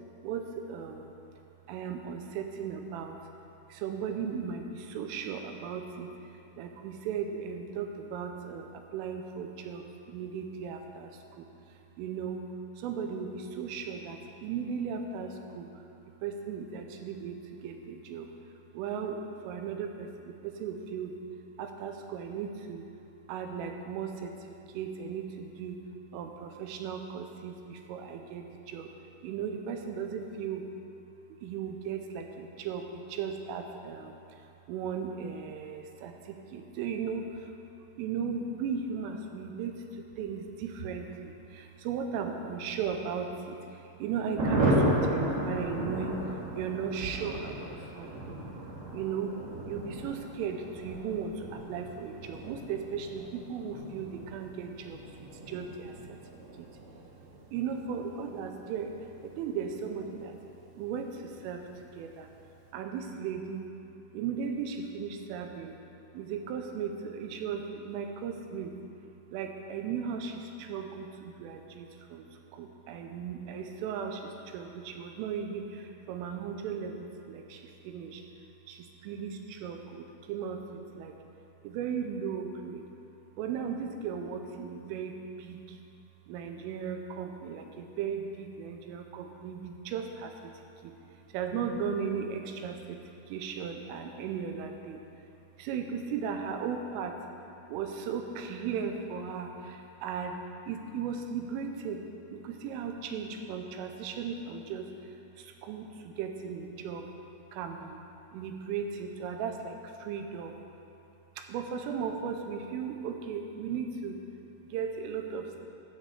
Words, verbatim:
what uh, I am uncertain about. Somebody might be so sure about it. Like we said, um, we talked about uh, applying for jobs immediately after school. You know, somebody will be so sure that immediately after school, the person is actually going to get the job. While for another person, the person will feel after school, I need to add like more certificates, I need to do um, professional courses before I get the job. You know, the person doesn't feel he will get like a job with just that um, one uh, certificate. So you know, you know, we humans relate to things differently. So what I'm unsure about it, you know, I can be so terrifying when you're not sure about something. You know, you'll be so scared to even want to apply for a job. Most especially people who feel they can't get jobs with just their certificate. You know, for others, there, I think there's somebody that we went to serve together, and this lady, immediately she finished serving, is a classmate. She was my classmate. Like I knew how she struggled to graduate from school. I I saw how she struggled. She was not even from a hundred levels like she finished. She really struggled. Came out with like a very low grade. But now this girl works in a very big Nigerian company, like a very big Nigerian company with just her certificate. She has not done any extra certification and any other thing. So you could see that her own path was so clear for her, and it, it was liberating. You could see how change from transitioning from just school to getting a job can be liberating to her. That's like freedom. But for some of us, we feel okay, we need to get a lot of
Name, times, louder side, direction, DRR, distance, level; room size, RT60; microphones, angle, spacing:
voice 1, 0.2-1.1 1.7-3.2 3.7-6.1 6.6-11.1 11.4-11.5 12.0-12.4 12.8-15.7 16.2-17.4 17.6-18.3 18.7-21.1 21.6-22.8 23.3-24.3 24.7-25.8 26.1-28.9 29.2-30.6 31.4-32.8 33.1-34.2 34.7-37.3 38.0-39.8 40.2-43.6 44.0-46.2 46.6-48.4 48.9-49.4 49.7-55.0 55.5-56.2 56.6-56.7 57.5-58.9 59.2-60.4 60.8-61.6 62.0-62.3 62.7-63.7 64.1-65.8 66.1-68.7 69.3-72.2 72.5-78.2 78.7-81.2 81.6-82.8 83.4-85.1 85.4-85.8 86.3-90.5 90.8-90.9 91.3-93.0 93.3-95.0 95.6-97.2 97.7-100.4 100.7-102.0 102.3-104.9 105.4-107.1 107.5-108.0 108.3-110.5 111.4-114.2 114.7-115.6, right 6 dB, 85° right, 4 dB, 3.1 m, -36 dB
Thunder, 44.4-60.5 60.8-60.9 61.1-61.3 61.5-62.0, right 1 dB, 65° right, 1.8 m, -35 dB
9.6 x 5.4 x 8.0 m, 2.7 s
omnidirectional pair, 5.9 m